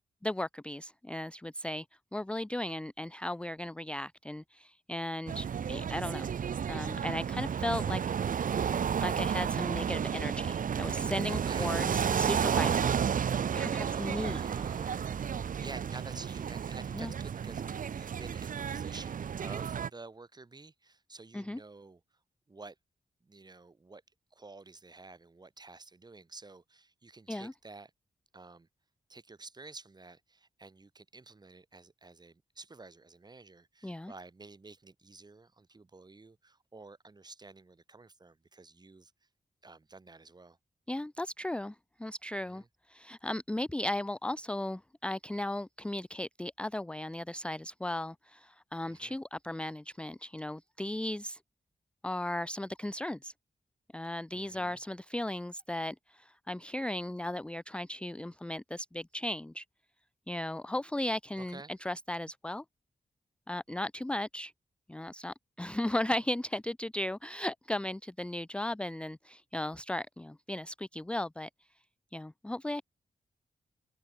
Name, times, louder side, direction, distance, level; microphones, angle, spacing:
voice 1, 0.2-1.9 2.1-6.3 6.7-8.4 9.0-13.0 13.5-14.4 16.9-17.1 21.3-21.6 27.3-27.5 33.8-34.1 40.9-42.6 42.9-51.4 52.0-53.3 53.9-59.6 60.3-62.6 63.5-64.5 64.9-71.5 72.1-72.8, left 1 dB, 5° left, 0.5 m, -36 dB
sound 1, 5.3-19.9, right 7 dB, 75° right, 1.4 m, -32 dB
voice 2, 11.3-11.7 13.8-22.0 22.5-22.8 23.2-24.0 24.3-27.9 28.3-28.7 29.1-39.1 39.6-40.6 42.4-42.6 48.8-49.2 54.3-54.8 61.4-61.7, right 3 dB, 30° right, 4.4 m, -50 dB
wide cardioid pair, 120°, 14 cm